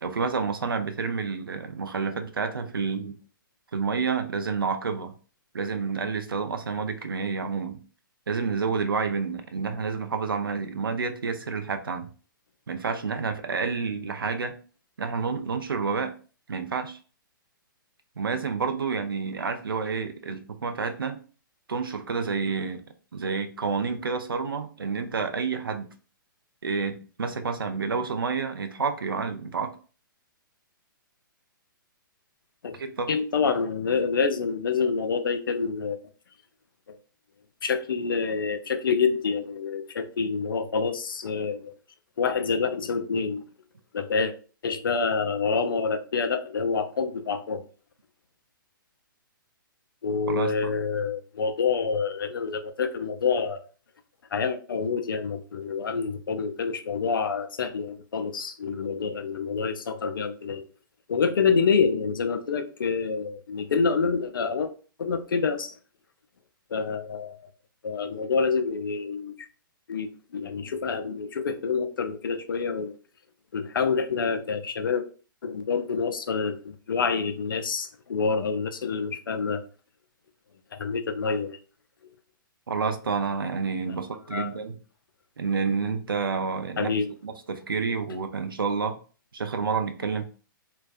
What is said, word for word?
لو في مثلًا مصانع بترمي ال المخلفات بتاعتها في ال في المَيّة لازم نعاقبها، لازم نقلل استخدام أصلًا المواد الكيميائية عمومًا، لازم نزوّد الوعي بيننا إن إحنا لازم نحافظ على المَيّة دي، المَيّة ديّة هي سر الحياة بتاعنا، ما ينفعش إن إحنا في أقل حاجة إن إحنا نن ننشر الوباء، ما ينفعش. ولازم برضه يعني عارف اللي هو إيه، الحكومة بتاعتنا تنشر كده زي زي قوانين كده صارمة إن أنت أي حد آآ اتمسك مثلًا بيلوث المَيّة يتعاقب يا معلم يتعاقب. أكيد طبعًا. أكيد طبعًا ل لازم لازم الموضوع ده يتم بشكل بشكل جدي يعني بشكل إن هو خلاص واحد زائد واحد يساوي اتنين ما فيهاش بقى غرامة ولا بتاع لأ، ده هو عقاب بعقاب. خلاص وموضوع لإن زي ما قُلت لك الموضوع حياة أو موت يعني وأمن قومي وكده مش موضوع سهل يعني خالص إن الموضوع إن الموضوع يتسيطر بيه أو كده يعني. وغير كده دينيًا يعني زي ما قُلت لك إن ديننا أمرنا بكده أصلًا. ف فالموضوع لازم ي ي يعني يشوف أهم يشوف اهتمام أكتر من كده شوية ونحاول إحنا كشباب برضه نوصّل الوعي للناس الكبار أو الناس اللي مش فاهمة أهمية المَيّة يعني. والله يا اسطى أنا يعني انبسطت جدًا إن إن أنت نفس حبيبي. نفس تفكيري وإن شاء الله مش آخر مرة نتكلم.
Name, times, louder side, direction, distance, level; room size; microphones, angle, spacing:
voice 1, 0.0-3.2 3.7-5.1 5.5-7.8 8.3-12.1 12.7-14.6 15.0-16.1 16.5-17.0 18.2-21.2 21.7-22.8 23.1-25.9 26.6-29.7 32.8-33.1 50.3-50.7 82.7-84.8 85.4-86.9 87.2-89.0 89.3-90.2, right 5 dB, 85° right, 0.4 m, -29 dB
voice 2, 33.1-36.0 36.9-37.0 37.6-41.7 42.2-43.4 43.9-44.3 44.6-47.6 50.0-53.6 54.3-60.6 61.1-64.7 65.0-65.8 66.7-67.4 67.8-69.3 69.9-72.9 73.5-75.0 75.4-79.6 80.8-81.6 84.3-84.5 86.8-87.1, left 5 dB, 75° left, 0.4 m, -27 dB
2.3 x 2.2 x 2.4 m
figure-of-eight pair, 125°, 11 cm